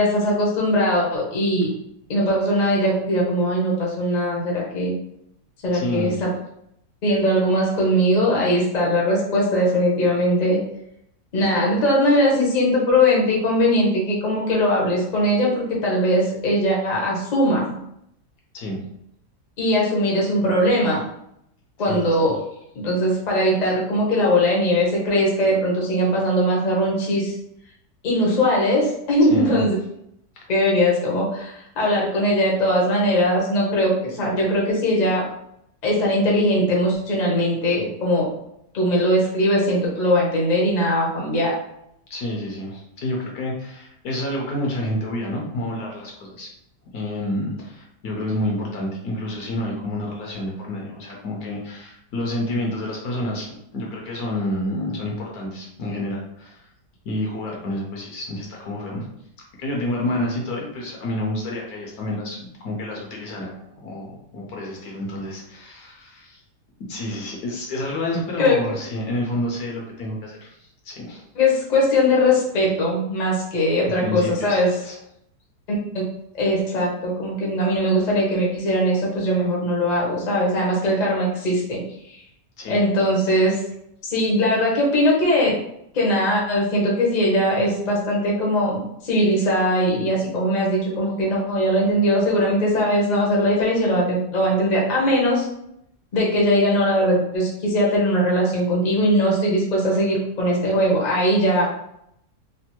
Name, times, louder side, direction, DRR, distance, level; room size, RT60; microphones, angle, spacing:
voice 1, 0.0-1.7 2.1-4.9 5.6-6.3 7.0-10.6 11.3-17.7 19.6-21.0 21.8-22.4 22.7-27.3 28.0-29.7 30.5-35.2 35.8-38.3 38.7-41.5 68.4-68.6 71.3-74.7 76.3-81.8 82.7-83.6 84.0-85.6 85.9-95.5 96.1-101.6, equal, 35° left, -3 dB, 0.7 m, -20 dB
voice 2, 5.7-6.1 18.5-18.8 21.9-22.3 29.3-29.6 30.4-30.5 42.1-46.5 46.9-56.6 57.1-59.1 59.6-66.4 66.9-70.5 70.8-71.2 74.0-75.0 82.6-83.1, left 1 dB, 70° left, -2 dB, 1.2 m, -29 dB
3.4 x 2.4 x 2.9 m, 0.75 s
omnidirectional pair, 1.8 m